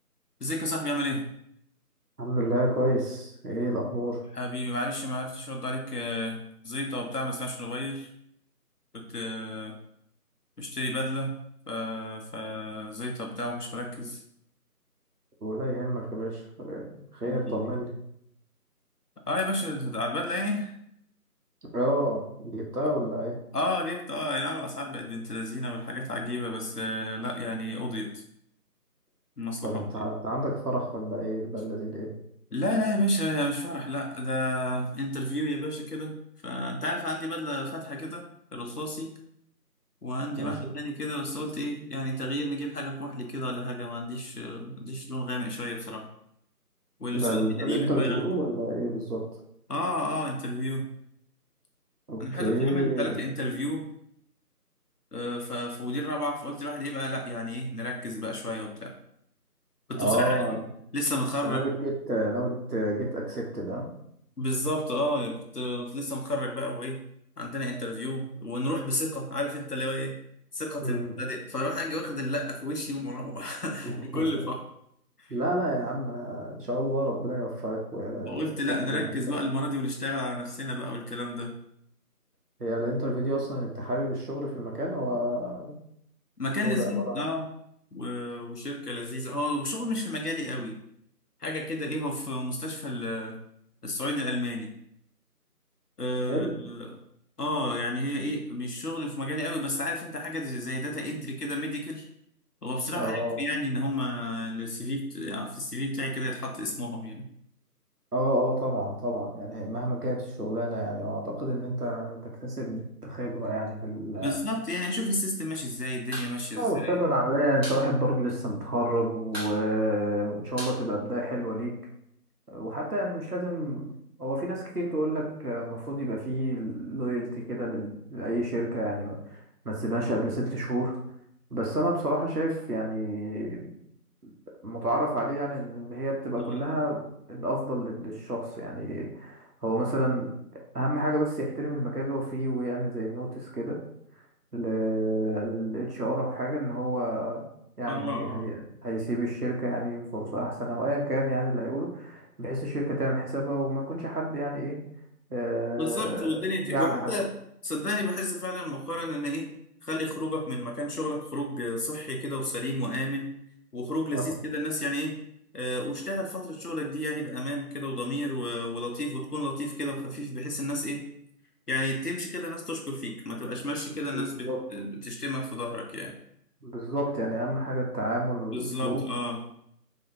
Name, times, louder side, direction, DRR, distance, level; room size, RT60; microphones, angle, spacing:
voice 1, 0.4-1.3 4.3-8.1 8.9-9.8 10.6-11.3 11.7-14.2 17.2-17.6 19.3-20.7 22.8-22.9 23.5-28.2 29.4-29.8 32.5-38.2 38.5-39.1 40.0-46.1 47.0-48.3 49.7-50.9 52.2-53.9 55.1-58.9 59.9-60.4 60.9-61.6 64.4-67.0 67.4-70.1 70.5-74.6 75.2-75.3 78.3-81.5 86.4-87.5 87.9-90.8 91.4-93.4 93.8-94.7 96.0-96.9 97.4-102.1 102.6-107.3 114.2-117.0 136.4-136.5 147.9-148.6 155.8-157.3 157.6-159.5 159.8-163.3 163.7-165.2 165.5-171.0 171.7-176.1 178.5-179.4, left 1 dB, 75° left, 2 dB, 1.0 m, -31 dB
voice 2, 2.2-4.2 15.4-17.9 21.7-23.3 29.6-32.1 40.4-40.5 47.1-49.2 52.1-53.2 60.0-60.6 61.4-63.9 70.8-71.1 73.8-74.2 75.3-78.6 78.8-79.2 82.6-85.8 86.6-87.1 96.3-96.5 102.9-103.4 108.1-114.3 116.6-121.7 122.5-123.9 124.2-129.4 129.6-130.9 131.5-133.7 134.2-134.3 134.6-137.0 137.3-140.3 140.7-143.8 144.5-147.5 147.8-154.8 155.3-157.2 164.1-164.2 174.1-174.6 176.6-179.0, right 1 dB, 75° right, -1 dB, 1.2 m, -29 dB
Resonant light switch on and off, 116.1-116.3 116.6-116.7 117.0-117.9 118.2-118.3 118.5-118.9 119.3-121.7, equal, 40° right, 1.5 m, -39 dB
3.9 x 3.1 x 2.9 m, 0.72 s
figure-of-eight pair, 175°, 47 cm